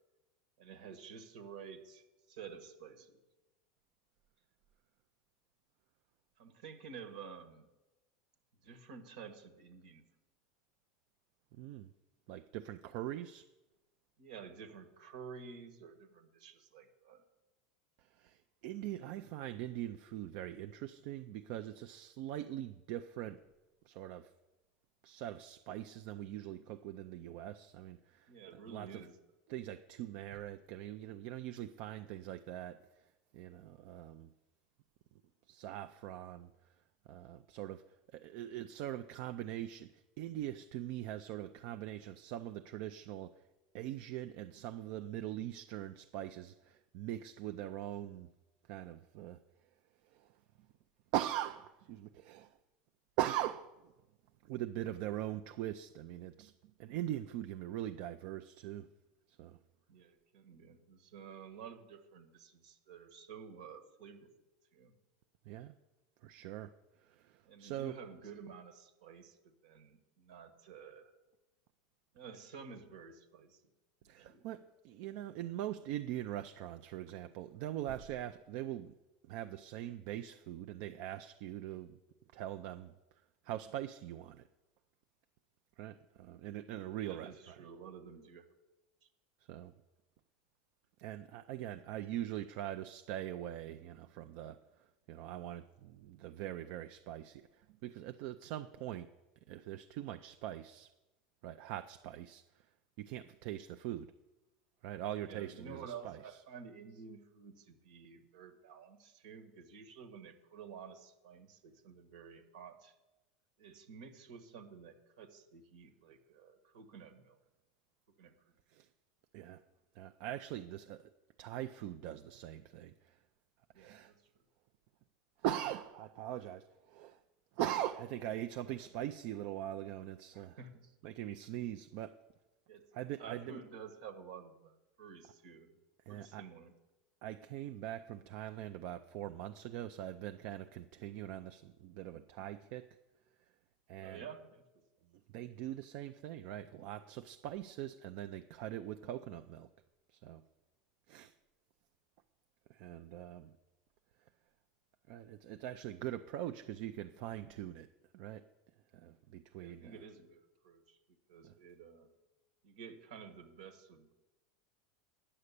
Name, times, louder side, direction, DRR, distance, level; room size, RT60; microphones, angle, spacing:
voice 1, 0.6-3.2 6.4-7.7 8.6-10.0 14.2-17.2 28.3-29.2 59.9-64.3 64.7-65.0 67.5-69.4 69.6-71.1 72.1-73.6 74.0-74.4 87.0-88.4 89.0-89.1 105.2-112.9 113.6-117.4 118.2-118.5 123.7-124.2 128.7-128.8 130.3-130.9 132.7-132.9 133.2-135.8 136.1-136.7 144.0-144.6 159.6-162.1 162.6-164.1, right 6 dB, 80° right, 8 dB, 1.5 m, -51 dB
voice 2, 11.5-11.9 12.3-13.4 18.0-23.4 23.9-24.3 25.0-28.3 28.7-29.0 29.5-33.0 33.3-34.3 35.5-36.5 37.1-37.8 38.1-43.3 43.7-48.3 48.7-49.4 50.0-50.4 51.1-52.6 53.2-53.9 54.4-56.5 56.8-58.9 59.3-59.6 65.5-65.8 66.2-66.7 67.0-68.0 74.0-78.9 79.2-82.0 82.3-82.9 83.4-84.4 85.8-87.5 89.5-89.7 91.0-99.1 99.5-100.9 101.4-102.7 103.0-104.1 104.8-106.4 118.7-118.9 119.3-119.6 119.9-121.1 121.4-123.2 123.7-124.1 125.4-127.2 127.5-130.6 131.0-132.2 132.9-133.6 136.1-136.4 137.2-143.0 143.9-144.2 145.3-149.7 150.1-150.4 151.1-151.3 152.7-153.5 155.1-157.9 158.1-158.4 158.9-159.9 161.4-161.5, right 12 dB, 60° right, 9 dB, 0.4 m, -42 dB
9.9 x 6.5 x 8.3 m, 1.0 s
supercardioid pair, 115°, 4 cm